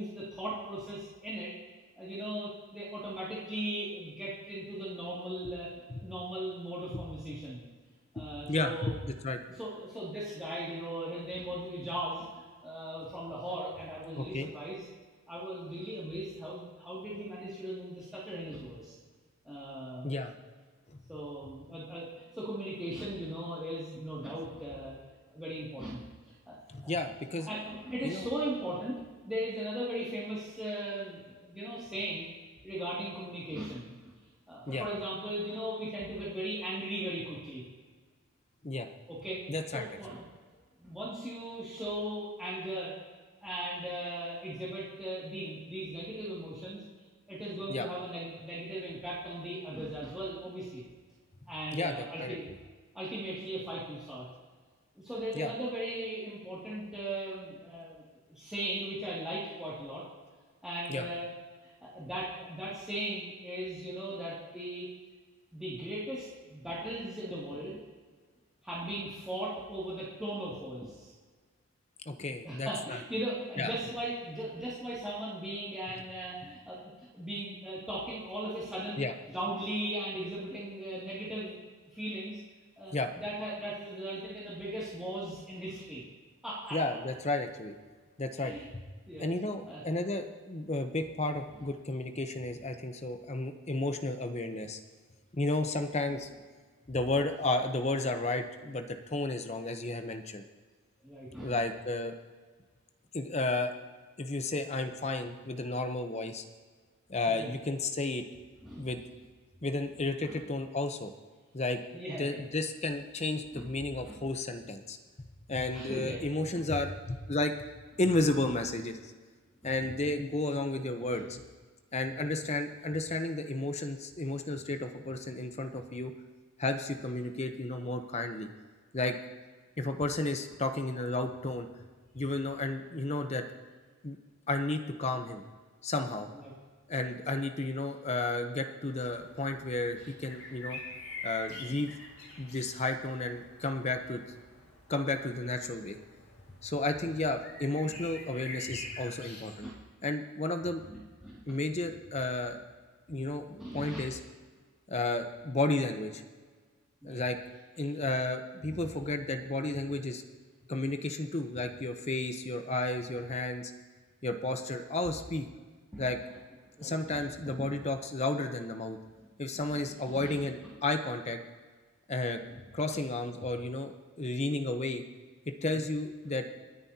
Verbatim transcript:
the thought process in it, uh, you know, they automatically get into the normal uh, normal mode of conversation. Uh, Yeah, so, that's right. so, so this guy, you know, his name was Ijaz uh, from Lahore, and I was really Okay. surprised. I was really amazed how how did he manage to remove the stutter in his voice. Uh, Yeah. so, uh, uh, so communication, you know, is no doubt uh, very important. Uh, Yeah, because and it you is know, so important. There is another very famous, uh, you know, saying regarding communication. Uh, for yeah, example, you know, we tend to get very angry very quickly. yeah, Okay, that's right but actually. on- once you show anger and uh, exhibit uh, these, these negative emotions, it is going to Yeah, have a neg- negative impact on the others as well, obviously, and yeah, uh, that's right ulti- actually. ultimately a fight will start. So there's Yeah, another very important um, uh, saying which I like quite a lot, and yeah, uh, that that saying is, you know, that the the greatest battles in the world have been fought over the tone of voice. okay, that's right. You know, Yeah, just by just, just by someone being and uh, uh, being uh, talking all of a sudden yeah, loudly and exhibiting uh, negative feelings, uh, yeah, that ha- that has resulted in the biggest wars in history. yeah, that's right actually. That's right. Yeah. And you know, uh, another uh, big part of good communication is, I think so, um, emotional awareness. You know, sometimes the word uh, the words are right, but the tone is wrong, as you have mentioned. right. Like uh, if, uh, if you say I'm fine with a normal voice, uh, Yeah. you can say it with with an irritated tone also. Like Yeah. th- this can change the meaning of whole sentence. And uh, Yeah. emotions are like invisible messages, and they go along with your words. And understand understanding the emotions emotional state of a person in front of you helps you communicate, you know, more kindly. Like if a person is talking in a loud tone, you will know, and you know that I need to calm him somehow, Right. and I need to, you know, uh, get to the point where he can, you know, uh, leave this high tone and come back to it, come back to the natural way. So I think, yeah, emotional awareness is also important. And one of the major uh, you know point is uh, body language. Right. Like in uh, people forget that body language is communication too. Like your face, your eyes, your hands, your posture all speak. Like Right. sometimes the body talks louder than the mouth. If someone is avoiding an eye contact, uh, crossing arms, or you know, leaning away, it tells you that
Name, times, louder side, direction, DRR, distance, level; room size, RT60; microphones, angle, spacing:
voice 1, 0.0-1.5 2.0-5.7 6.0-7.6 8.1-9.0 9.5-12.2 12.6-14.8 15.3-18.9 19.4-20.1 21.1-22.1 22.3-24.9 25.3-26.0 26.5-26.9 27.4-29.0 29.2-32.3 32.6-33.9 34.5-37.6 39.1-39.4 39.7-40.2 40.8-42.9 43.4-46.8 47.3-50.8 51.5-52.6 52.9-54.3 55.0-58.0 58.3-60.0 60.6-61.3 61.6-64.9 65.5-67.8 68.6-71.1 72.3-76.8 77.1-79.0 79.3-81.6 81.9-82.4 82.8-86.0 86.4-86.8 88.4-88.6 89.1-89.3 89.7-89.8 101.0-101.5 107.3-107.5 108.6-108.8 110.2-110.4 111.9-112.4 113.5-113.6 114.0-114.1 115.7-116.2 121.1-121.2 122.0-122.3 136.4-136.5 137.2-137.4 140.0-140.1 146.9-147.1 149.6-149.7 150.8-151.4 153.6-154.0 157.0-157.2 165.9-166.0 166.8-166.9 167.5-167.7 169.7-169.8 170.1-170.4 175.6-175.8, right 1 dB, 5° right, -11 dB, 2.4 m, -38 dB
voice 2, 8.2-9.4 14.2-14.5 20.0-20.3 20.9-21.0 26.7-27.5 28.0-28.3 34.7-34.9 38.6-38.9 39.5-39.9 47.7-47.9 51.7-52.4 55.3-55.5 60.9-61.0 72.1-73.0 73.6-73.7 79.0-79.1 82.9-83.1 86.7-87.7 88.2-88.8 89.2-94.8 95.3-96.4 96.9-100.4 101.4-102.1 103.1-103.7 104.2-106.4 107.1-108.2 108.8-109.0 109.6-111.1 111.5-111.8 112.1-115.0 115.5-117.5 118.0-119.1 119.6-121.4 121.9-126.1 126.6-128.5 128.9-129.2 129.8-131.7 132.1-133.4 134.0-134.2 134.5-135.4 135.8-136.3 136.9-140.8 141.2-141.9 142.4-144.2 144.9-146.0 146.6-149.7 150.0-150.8 151.5-152.6 153.1-154.2 154.9-156.2 157.0-157.4 157.8-160.2 160.7-163.7 164.2-165.5 166.0-166.2 166.8-169.0 169.4-171.4 172.1-172.4 172.7-175.0 175.6-176.5, left 2 dB, 30° left, 7 dB, 0.8 m, -33 dB
sound 1, 139.0-149.6, left 2 dB, 85° left, 3.8 m, -46 dB
28.0 x 9.6 x 2.9 m, 1.5 s
head